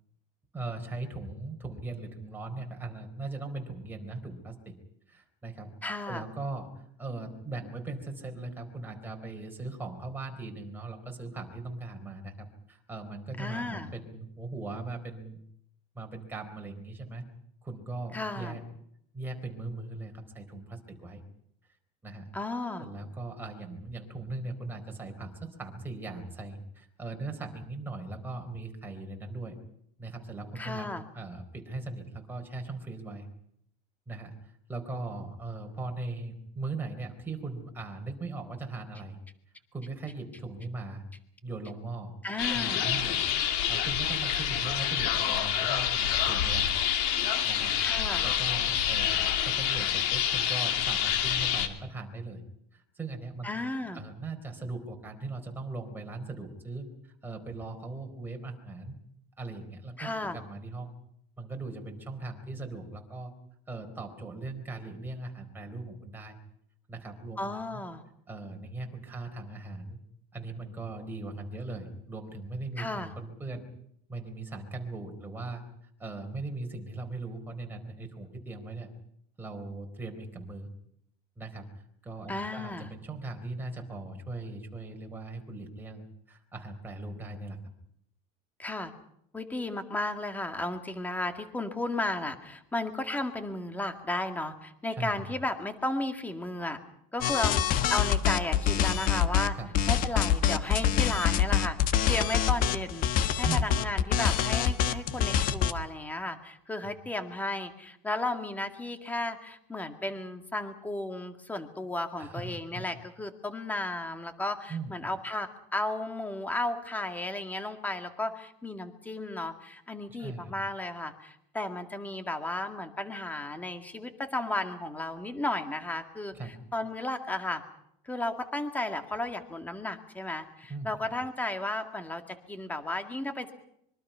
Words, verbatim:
เอ่อใช้ถุงถุงเย็นหรือถุงร้อนเนี่ยอันนั้นน่าจะต้องเป็นถุงเย็นนะถุงพลาสติกนะครับค่เสร็จแล้วะก็เอ่อแบ่งไว้เป็นเซตๆเลยครับคุณอาจจะไปซื้อของเข้าบ้านทีหนึ่งเนาะแล้วก็ซื้อผักที่ต้องการมานะครับเอ่อมันก็จะอามาเหมือนเป็นหัวๆมาเป็นมาเป็นกำอะไรอย่างงี้ใช่ไหมคุณก็ค่ะแยกแยกเป็นมื้อๆเลยครับใส่ถุงพลาสติกไว้นะครับอ้อเสร็จแล้วก็อ่าอย่างอย่างถุงหนึ่งเนี่ยคุณอาจจะใส่ผักสักสามถึงสี่อย่างใส่เอ่อเนื้อสัตว์อีกนิดหน่อยแล้วก็มีไข่อยู่ในนั้นด้วย นะครับเสร็จแล้วคุณก็ค่ะยัดเอ่อปิดให้สนิทแล้วก็แช่ช่องฟรีซไว้นะครับแล้วก็เอ่อพอในมื้อไหนเนี่ยที่คุณอ่านึกไม่ออกว่าจะทานอะไรคุณก็แค่หยิบถุงนี้มาโยนลงหม้ออาแค่นี้ก็ได้เลยเอ่อคุณไม่ต้องมาคิดถึงเรื่องวัตถุดิบอะไรไม่ต้องถึงปรุงอะไรนะครับค่ะแล้วก็เอ่อพอคุณโยนเสร็จปุ๊บคุณก็ตักน้ำจิ้มเข้าไปแล้วก็ทานได้เลยซึ่งอันเนี้ยมันอาเอ่อน่าจะสะดวกกว่าการที่เราจะต้องลงไปร้านสะดวกซื้อเอ่อไปรอเขาเวฟอาหาร อะไรอย่างเงี้ยแล้วก็ค่ะถือกลับมาที่ห้องมันก็ดูจะเป็นช่องทางที่สะดวกแล้วก็เอ่อตอบโจทย์เรื่องการหลีกเลี่ยงอาหารแปรรูปของคุณได้นะครับรวมอ๋อถึงเอ่อในแง่คุณค่าทางอาหารอันนี้มันก็ดีกว่ากันเยอะเลยรวมถึงไม่ได้มีค่ะสารปนเปื้อนไม่ได้มีสารกันบูดหรือว่าเอ่อไม่ได้มีสิ่งที่เราไม่รู้เพราะในนั้นในถุงที่เตรียมไว้เนี่ยเราเตรียมเองกับมือนะครับก็อันอานี้ก็อาจจะเป็นช่องทางที่น่าจะพอช่วยช่วยเรียกว่าให้คุณหลีกเลี่ยงอาหารแปรรูปได้เนี่ยแหละครับค่ะอุ๊ยดีมากๆเลยค่ะเอาจริงๆนะคะที่คุณพูดมาน่ะมันก็ทำเป็นมื้อหลักได้เนาะในใช่การที่แบบไม่ต้องมีฝีมืออะก็คือเอาเอาในใจอะคิดแล้วนะคะว่าครับไม่เป็นไรเดี๋ยวให้ที่ร้านเนี่ยแหละค่ะเตรียมไว้ตอนเย็นให้พนักงานที่แบบให้ให้ให้คนในครัวอะไรอย่างเงี้ยค่ะคือเขาเตรียมให้แล้วเรามีหน้าที่แค่เหมือนเป็นซังกุงส่วนตัวของตัวเองเนี่ยแหละก็คือต้มน้ำแล้วก็อืม เหมือนเอาผักเอาหมูเอาไข่อะไรอย่างเงี้ยลงไปแล้วก็มีน้ำจิ้มเนาะอันนี้ดีใช่เลยมากๆเลยค่ะแต่มันจะมีแบบว่าเหมือนปัญหาในชีวิตประจำวันของเรานิดหน่อยนะคะคือครับตอนมื้อหลักอะค่ะคือเราก็ตั้งใจแหละเพราะเราอยากลดน้ำหนักใช่ไหม อืมเราก็ตั้งใจว่าเหมือนเราจะกินแบบว่ายิ่งถ้าเป็น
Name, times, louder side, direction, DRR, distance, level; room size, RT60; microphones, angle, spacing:
voice 1, 0.5-4.7 5.1-5.7 6.1-15.4 15.9-17.2 17.6-18.6 19.1-21.2 22.0-22.3 22.8-29.5 30.0-30.9 31.1-33.3 34.1-39.2 39.7-41.0 41.4-42.1 42.5-43.2 43.7-46.8 47.4-47.7 48.2-52.4 52.7-53.5 53.9-56.9 57.2-59.0 59.4-60.9 61.4-63.3 63.7-66.4 66.9-67.8 68.3-70.0 70.3-73.6 74.1-75.6 76.0-78.9 79.4-80.7 81.4-87.6 94.9-95.3 99.5-99.7 103.4-103.7 106.8-106.9 112.2-112.9 114.7-115.0 120.1-120.5 126.3-126.6 130.7-130.9, right 3 dB, 10° right, 2 dB, 4.2 m, -39 dB
voice 2, 5.8-6.3 13.4-13.9 18.1-18.6 22.3-22.9 30.6-31.1 42.2-42.9 47.8-48.3 53.4-54.0 60.0-60.4 67.4-68.0 72.8-73.1 82.3-82.9 88.6-88.9 89.3-96.8 97.1-97.6 97.9-99.6 99.9-101.8 102.1-103.1 103.4-127.6 128.0-133.5, left 2 dB, 10° left, 7 dB, 2.0 m, -34 dB
sound 1, 42.4-51.7, left 9 dB, 85° left, 2.6 m, -27 dB
sound 2, 97.2-99.5 99.7-105.7, left 9 dB, 45° left, 1.2 m, -25 dB
25.0 x 23.5 x 5.7 m, 0.72 s
cardioid pair, 155°, 19 cm